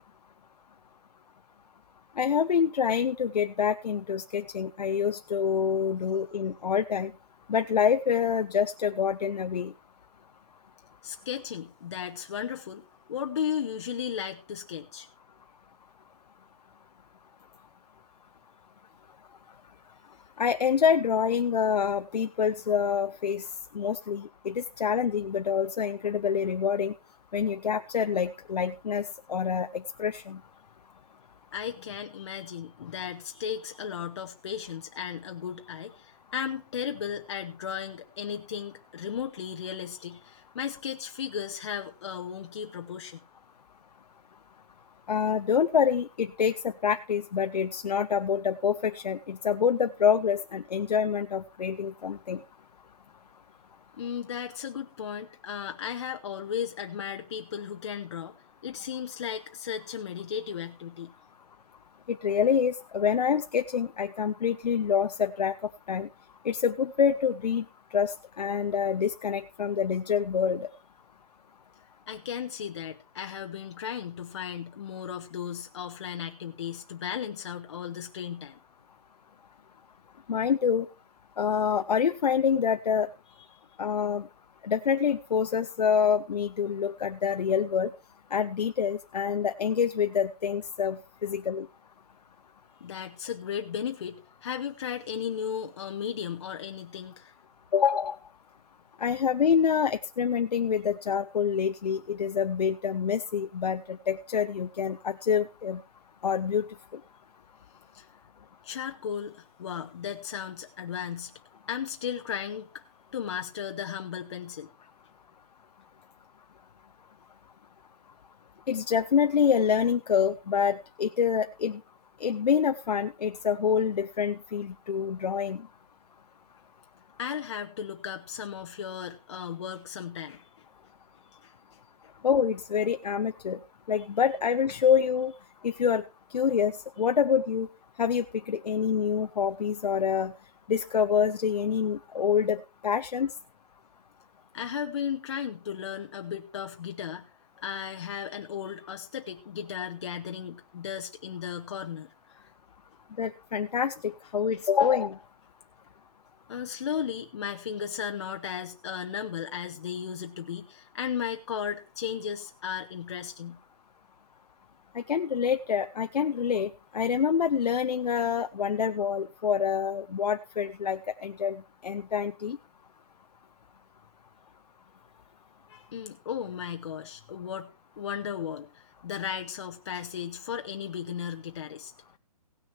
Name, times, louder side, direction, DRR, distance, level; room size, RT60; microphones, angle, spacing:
voice 1, 2.2-7.1 7.5-9.7 20.4-23.5 23.7-26.9 27.3-30.4 45.1-52.4 62.1-65.5 65.9-66.1 66.4-67.6 67.9-70.7 80.3-80.9 81.4-83.1 83.8-84.3 84.6-87.9 88.3-91.7 97.7-98.2 99.0-105.8 106.2-106.7 118.7-121.8 122.2-125.6 132.2-133.6 133.9-135.3 135.6-136.0 136.3-137.7 138.0-140.3 140.7-143.3 153.2-155.2 164.9-172.6, left 7 dB, 80° left, 9 dB, 0.7 m, -26 dB
voice 2, 11.0-15.1 31.5-43.2 53.9-58.4 58.6-61.1 72.1-78.6 92.8-97.3 107.9-108.1 108.6-111.3 111.7-112.7 113.1-114.7 127.2-130.7 131.4-131.5 144.5-147.3 147.6-152.4 156.5-163.6 175.7-177.7 178.0-181.9, left 8 dB, 45° left, 4 dB, 0.9 m, -35 dB
17.0 x 6.5 x 4.5 m, 0.30 s
hypercardioid pair, 165°, 21 cm